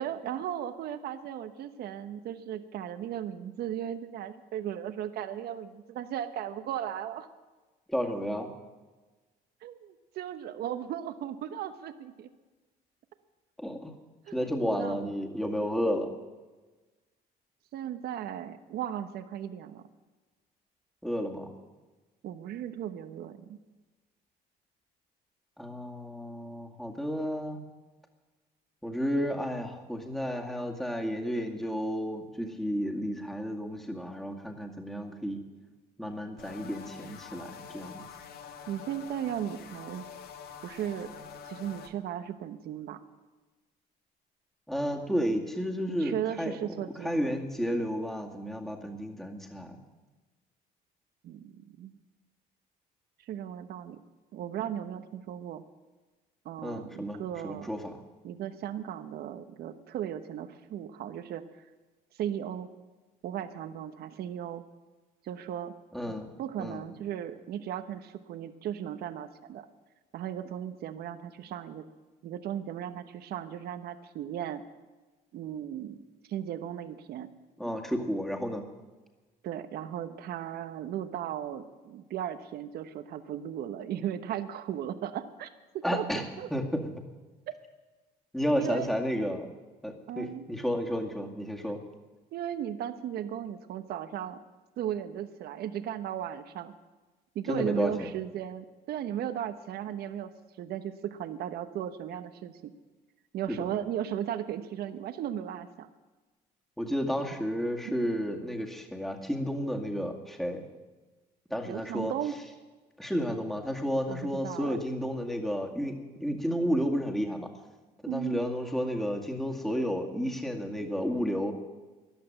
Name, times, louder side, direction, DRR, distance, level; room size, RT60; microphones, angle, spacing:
voice 1, 0.0-7.3 9.6-12.3 14.3-14.5 14.7-15.0 17.7-19.8 22.2-23.6 38.7-40.0 40.6-41.1 41.4-43.0 45.9-47.4 51.2-52.0 53.2-54.0 54.3-55.6 56.4-57.7 58.2-61.6 62.1-62.7 63.2-64.6 65.2-65.8 66.4-69.7 70.1-71.9 72.2-74.6 75.3-76.0 76.3-77.3 79.4-86.5 87.5-87.6 88.6-88.9 90.1-90.5 92.3-94.4 94.8-96.7 97.3-100.3 100.6-102.7 103.3-105.9 107.8-108.0 111.6-112.3 114.1-114.8 118.1-118.4, right 10 dB, 70° right, 10 dB, 1.0 m, -36 dB
voice 2, 7.9-8.5 13.6-14.0 14.3-16.1 21.0-21.5 25.6-27.6 28.8-35.4 36.0-38.0 44.7-46.6 47.0-49.8 56.6-58.0 65.9-66.3 66.6-66.8 77.6-78.6 85.8-86.2 86.5-86.9 88.3-89.5 89.8-91.8 97.5-98.1 103.5-103.6 106.8-110.6 111.5-112.1 113.0-115.9 116.2-117.5 118.0-121.5, equal, ahead, 2 dB, 2.0 m, -32 dB
sound 1, 36.4-41.9, left 7 dB, 65° left, 1.5 m, -46 dB
14.0 x 11.0 x 8.9 m, 1.3 s
cardioid pair, 110°, 17 cm